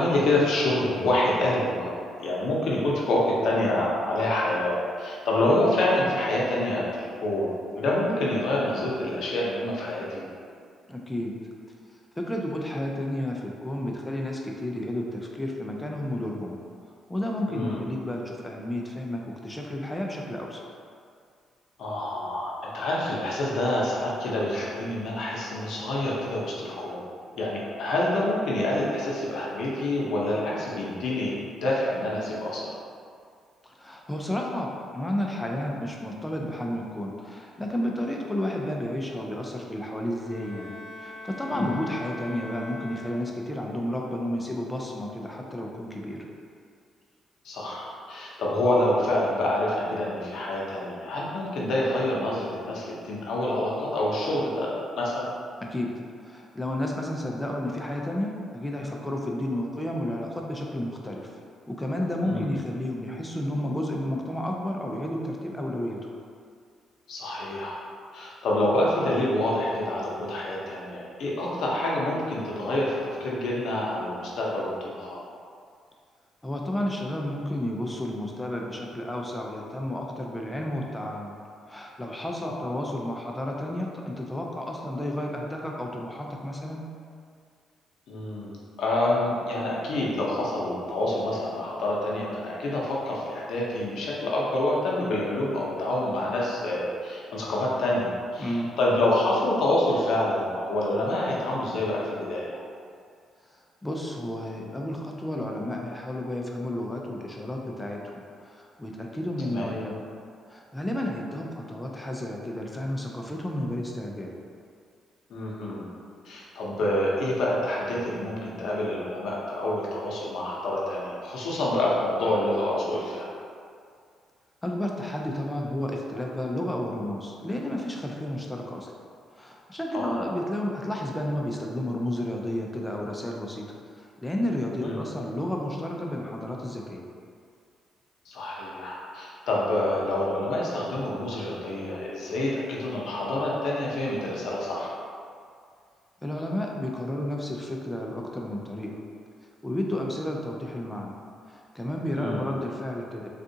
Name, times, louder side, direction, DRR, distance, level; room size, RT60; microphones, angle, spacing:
voice 1, 0.0-1.9 2.2-10.2 17.5-17.8 21.8-27.0 27.3-31.3 31.6-32.7 41.5-41.8 47.4-55.3 62.2-62.5 67.1-67.7 68.1-75.2 82.4-82.5 88.1-102.6 109.4-109.7 115.3-115.8 116.2-123.3 129.9-130.1 134.8-135.0 138.3-144.9 152.1-152.5, left 1 dB, 70° left, -4 dB, 0.7 m, -27 dB
voice 2, 10.9-11.3 12.2-16.6 17.1-20.7 33.6-46.2 55.6-55.9 56.2-61.3 61.7-66.1 76.4-81.3 81.7-86.8 98.4-98.7 103.5-110.0 110.5-114.3 124.6-128.9 129.3-133.7 133.9-137.0 146.2-149.0 149.6-151.1 151.5-153.3, left 1 dB, 10° left, 0 dB, 0.4 m, -31 dB
Bowed string instrument, 40.2-43.7, left 2 dB, 30° left, 0.8 m, -42 dB
3.5 x 2.4 x 2.7 m, 2.2 s
cardioid pair, 90°, 0 cm